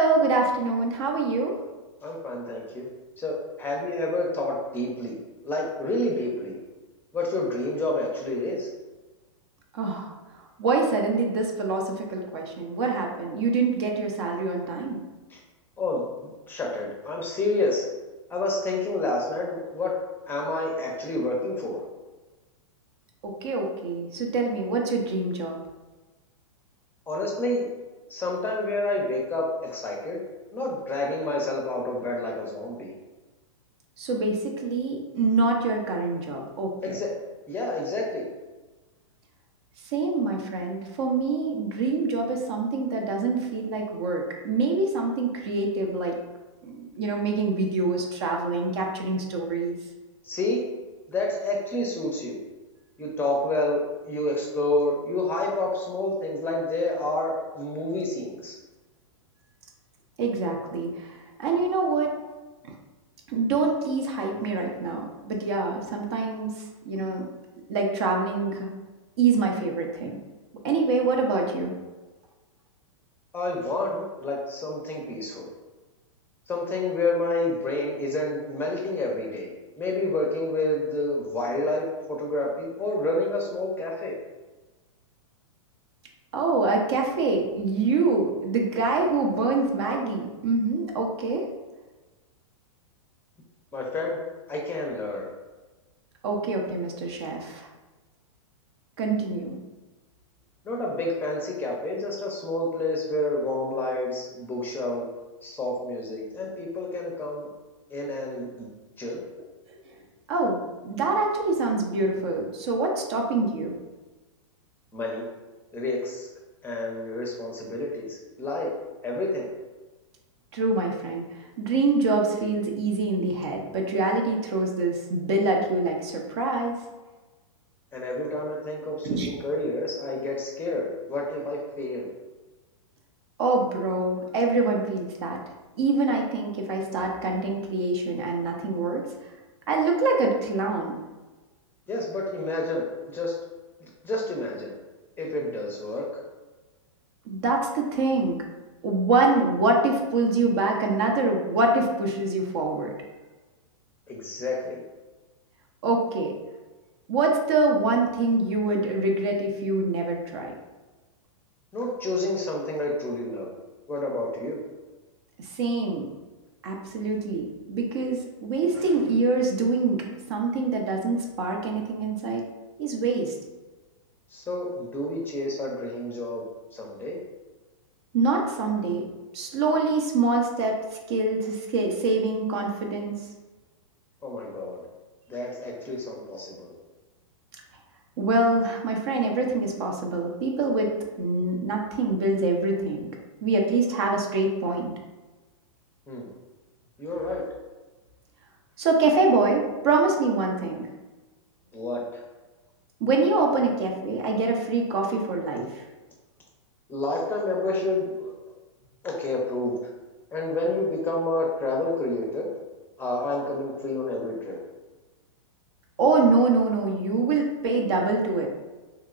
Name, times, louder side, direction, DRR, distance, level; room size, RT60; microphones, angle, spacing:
voice 1, 0.0-1.6 9.7-10.1 10.6-15.0 23.2-25.6 34.0-37.0 39.9-46.2 46.6-49.8 60.2-62.1 63.3-66.5 66.8-67.3 67.7-68.7 69.2-70.1 70.6-71.7 86.3-91.4 96.2-97.7 99.0-99.6 110.3-113.7 120.5-121.2 121.6-126.8 129.0-129.3 133.4-135.4 135.8-139.1 139.7-141.0 147.3-148.4 148.8-152.9 155.8-156.3 157.1-160.5 165.4-166.1 166.6-172.4 172.8-173.3 178.1-179.1 179.3-180.7 181.1-183.1 188.2-193.1 193.4-194.9 198.8-200.9 203.0-205.8 216.0-218.5, right 3 dB, 55° right, 1 dB, 0.6 m, -25 dB
voice 2, 2.0-2.9 3.2-5.2 5.4-6.6 7.1-8.7 15.3-15.4 15.8-16.1 16.5-17.8 18.3-20.0 20.3-21.8 27.1-27.7 28.1-30.2 30.5-32.9 36.8-37.1 37.5-38.3 50.2-50.6 51.1-52.4 53.0-58.6 73.3-75.5 76.5-84.1 93.7-94.2 94.5-95.3 100.6-105.0 105.4-107.5 107.9-108.7 109.0-109.2 114.9-115.3 115.7-116.3 116.6-118.7 119.0-119.5 127.9-132.1 141.9-143.4 143.8-144.7 145.2-146.0 154.1-154.8 161.7-163.5 163.9-164.6 174.3-176.4 176.7-177.2 184.2-184.8 185.3-186.7 196.1-196.3 197.0-197.4 201.7-202.2 206.9-208.3 209.0-209.8 210.3-212.5 213.0-214.6, left 2 dB, 10° left, -1 dB, 0.5 m, -29 dB
2.8 x 2.8 x 2.4 m, 1.2 s
hypercardioid pair, 110°, 17 cm